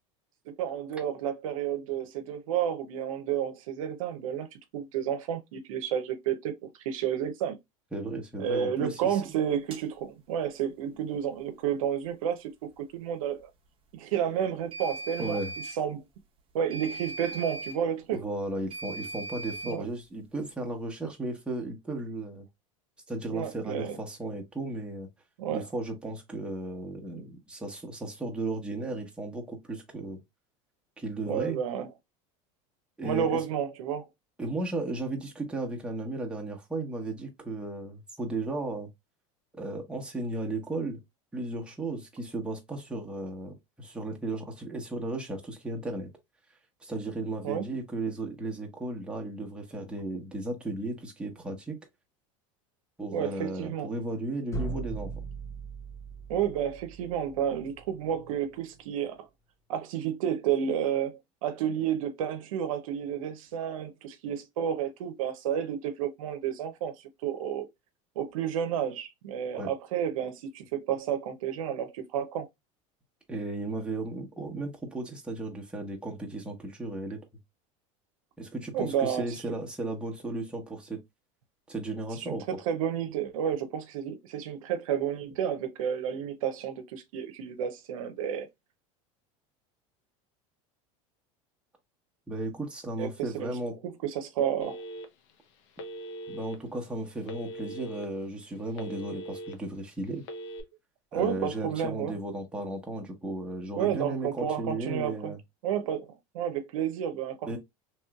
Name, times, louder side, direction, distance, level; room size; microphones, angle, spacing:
voice 1, 0.5-4.5 4.7-6.5 6.9-7.6 8.4-13.5 13.9-15.4 15.8-16.0 16.5-18.2 19.6-19.8 23.3-24.0 25.4-25.6 31.3-31.9 33.0-34.1 47.4-47.7 53.1-53.9 56.3-59.3 59.7-67.7 68.2-72.5 78.7-79.3 82.2-82.4 82.7-88.5 93.0-93.1 93.3-93.5 94.0-94.8 101.1-102.2 103.8-105.3 105.6-107.6, right 9 dB, 85° right, 0.6 m, -31 dB
voice 2, 7.9-9.2 15.2-15.5 18.1-22.5 23.1-25.1 25.5-30.2 31.0-31.6 33.0-33.4 34.4-38.9 39.5-41.0 41.3-46.1 46.8-51.8 53.0-55.2 69.5-69.7 73.3-77.2 78.4-81.0 81.7-82.6 92.3-93.8 96.3-100.2 101.1-105.4 107.5-107.6, right 2 dB, 5° right, 1.0 m, -35 dB
sound 1, 9.7-9.8 14.7-15.8 16.7-17.8 18.7-19.8, right 2 dB, 30° right, 0.8 m, -39 dB
sound 2, 54.5-58.4, right 4 dB, 15° left, 0.7 m, -39 dB
Telephone, 94.6-95.3 95.8-96.6 97.3-98.0 98.5-99.5 100.2-100.6, right 1 dB, 75° left, 0.8 m, -40 dB
3.0 x 3.0 x 2.3 m
supercardioid pair, 110°, 17 cm